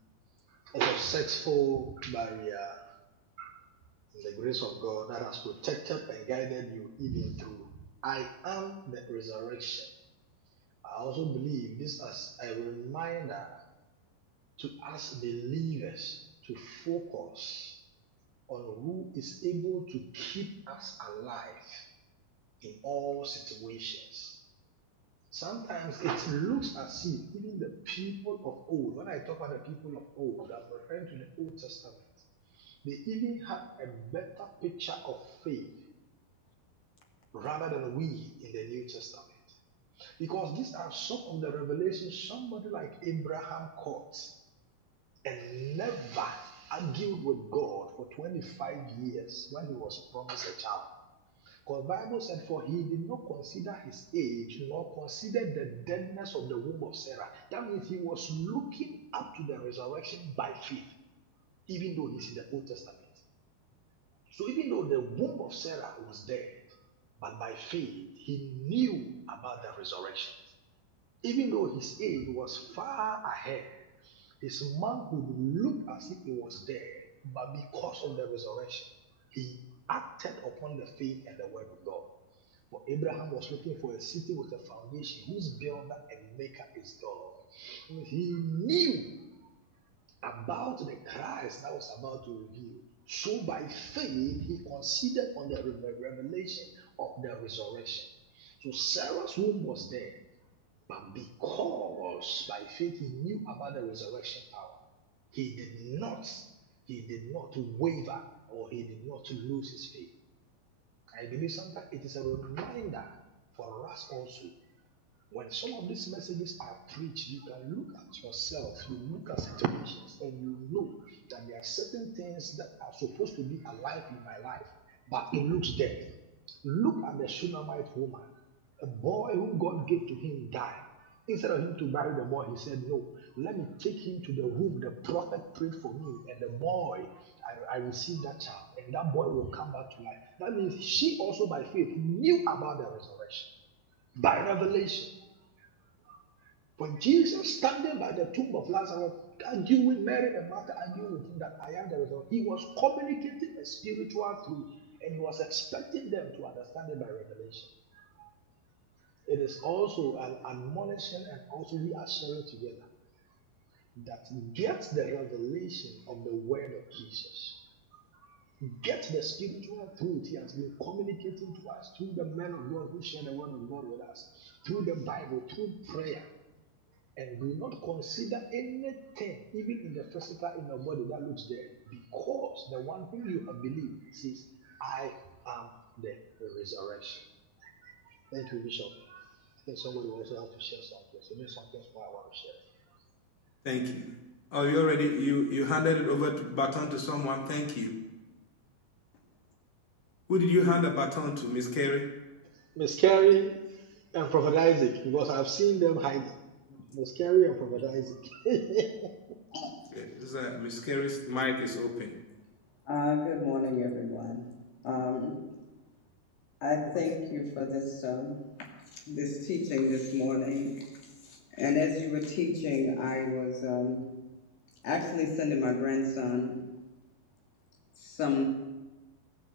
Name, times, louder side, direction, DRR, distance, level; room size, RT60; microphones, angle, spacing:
voice 1, 0.7-3.0 3.4-3.6 4.1-7.7 8.0-10.0 10.8-13.6 14.6-17.8 18.5-21.9 22.6-24.4 25.3-31.9 32.6-35.7 37.3-39.6 40.0-44.4 45.2-50.9 51.5-60.9 61.7-62.9 64.3-66.6 67.2-70.4 71.2-78.9 79.3-79.6 79.9-82.1 82.7-89.1 90.2-92.8 93.1-100.2 100.9-104.8 105.3-106.5 106.9-110.1 111.1-113.2 113.6-114.5 115.3-124.7 125.1-126.1 126.5-128.3 128.8-143.5 144.2-145.2 146.1-146.2 146.8-154.7 155.0-158.3 159.3-162.9 164.0-167.6 168.3-176.3 177.2-185.2 185.5-185.7 186.0-187.3 187.6-189.3 189.7-192.6 202.8-203.9 204.1-206.4 206.9-209.1, right 9 dB, 75° right, 8 dB, 2.2 m, -34 dB
voice 2, 193.7-194.1 194.5-197.9 200.3-202.1 206.7-206.8 209.9-212.2, left 2 dB, 60° left, 4 dB, 1.7 m, -29 dB
voice 3, 212.9-214.5 214.8-215.4 216.6-218.4 218.9-220.8 221.2-224.1 224.8-226.6 228.0-228.5, left 4 dB, 80° left, 1 dB, 4.6 m, -30 dB
17.5 x 9.8 x 7.9 m, 1.1 s
omnidirectional pair, 4.6 m